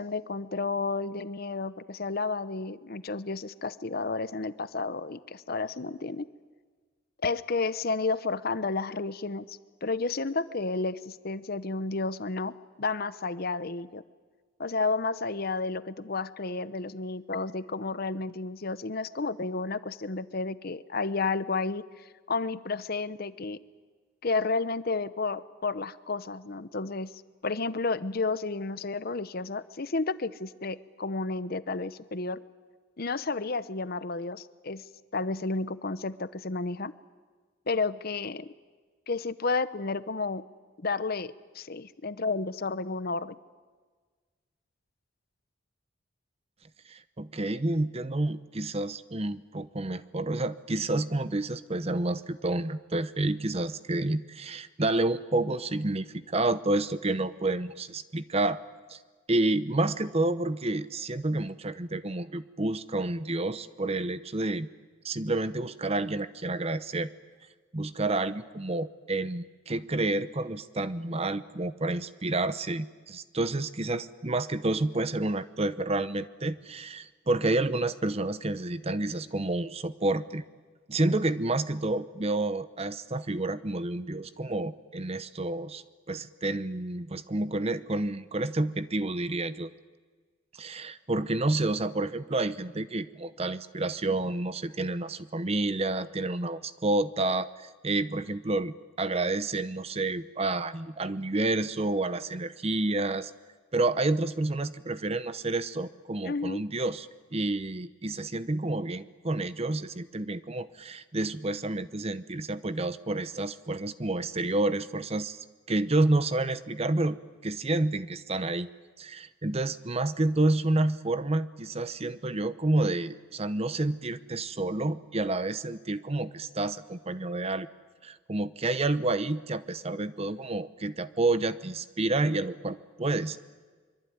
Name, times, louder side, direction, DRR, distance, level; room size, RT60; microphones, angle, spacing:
voice 1, 0.0-6.3 7.2-12.5 12.8-14.0 14.6-23.6 24.2-32.4 33.0-34.9 35.1-36.9 37.7-38.5 39.1-40.4 40.8-43.4 106.2-106.6, left 3 dB, 45° left, 15 dB, 0.8 m, -31 dB
voice 2, 46.9-58.6 58.9-59.0 59.3-64.7 65.0-67.1 67.7-80.4 80.9-89.7 90.5-103.3 103.7-118.7 119.0-127.7 128.0-133.4, right 2 dB, 30° right, 14 dB, 0.8 m, -29 dB
24.0 x 23.5 x 9.5 m, 1.4 s
head